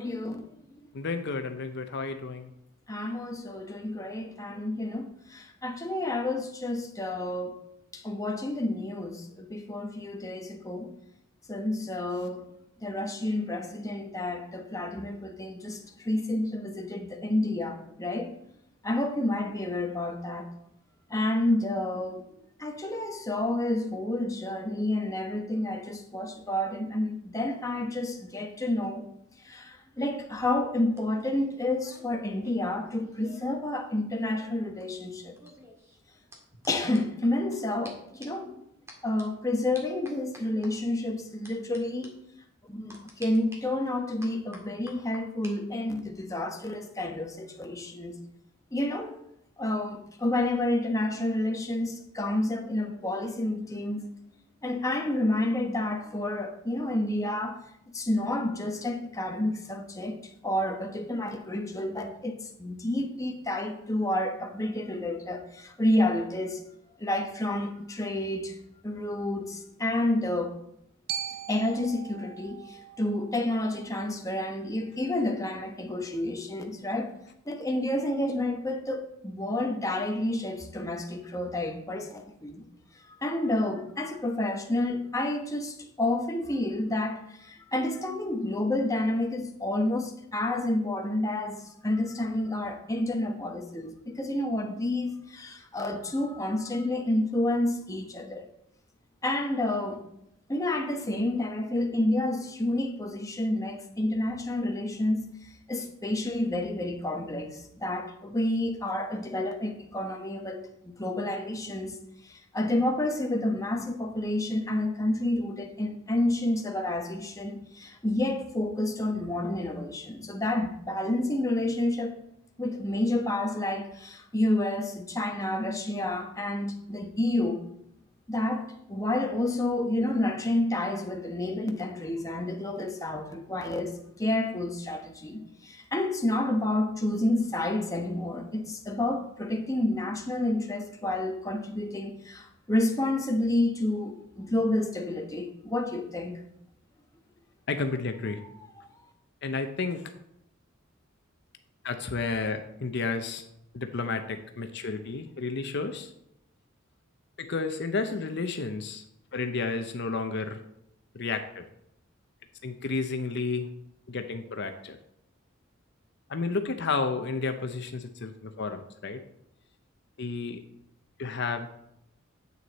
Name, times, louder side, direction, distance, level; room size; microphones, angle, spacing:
voice 1, 0.0-0.8 2.9-7.6 7.9-10.9 11.5-12.5 12.8-18.3 18.8-20.5 21.1-29.1 29.4-35.4 36.7-38.7 39.0-42.1 42.6-48.2 48.7-49.1 49.6-54.1 54.6-57.6 57.9-66.6 67.0-68.6 68.8-70.6 71.5-77.1 77.5-82.6 83.0-98.5 99.2-100.1 100.5-112.0 112.2-122.1 122.6-127.6 128.3-146.4 148.4-148.5 148.8-148.9, left 1 dB, 15° left, 1.1 m, -30 dB
voice 2, 0.9-2.5 147.7-148.4 149.4-150.1 151.8-153.4 153.7-156.1 157.4-159.0 159.3-160.6 161.1-161.7 162.6-163.7 164.1-165.0 166.3-169.2 170.2-170.6 171.2-171.7, left 4 dB, 60° left, 0.7 m, -31 dB
sound 1, 30.2-33.6 33.8-37.6 37.8-37.9 38.2-38.5 38.9-39.2 39.7-40.7 41.4-41.8 42.0-42.1 42.9-43.6 44.2-45.5 45.9-46.2, equal, 15° right, 1.9 m, -51 dB
Glockenspiel, 71.1-75.2, right 10 dB, 50° right, 0.6 m, -41 dB
9.6 x 8.0 x 4.1 m
head